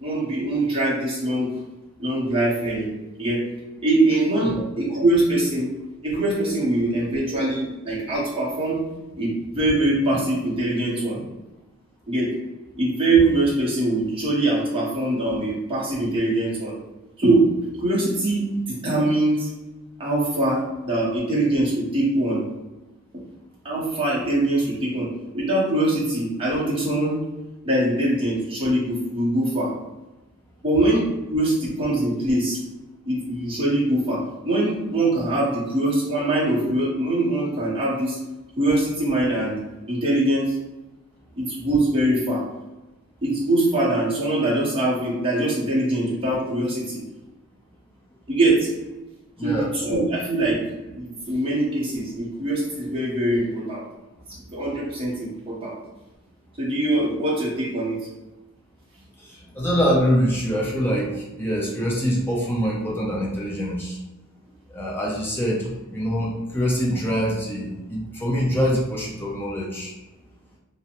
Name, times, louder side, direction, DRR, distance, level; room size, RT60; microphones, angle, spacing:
voice 1, 0.0-1.5 2.0-2.9 3.2-3.4 3.8-5.7 6.0-8.8 9.2-11.2 12.1-12.3 12.8-16.8 17.2-17.4 17.8-19.5 20.0-22.4 23.6-25.1 25.3-27.2 27.6-29.7 30.6-31.0 31.3-32.6 33.1-38.2 38.6-39.6 39.9-40.6 41.4-42.4 43.2-47.0 48.3-48.7 49.4-50.6 51.0-53.8 54.5-55.8 56.6-58.0, right 1 dB, 25° right, -6 dB, 0.7 m, -23 dB
voice 2, 49.4-49.7 59.2-64.0 64.7-69.9, equal, 10° left, -3 dB, 0.4 m, -24 dB
2.5 x 2.1 x 2.8 m, 1.0 s
head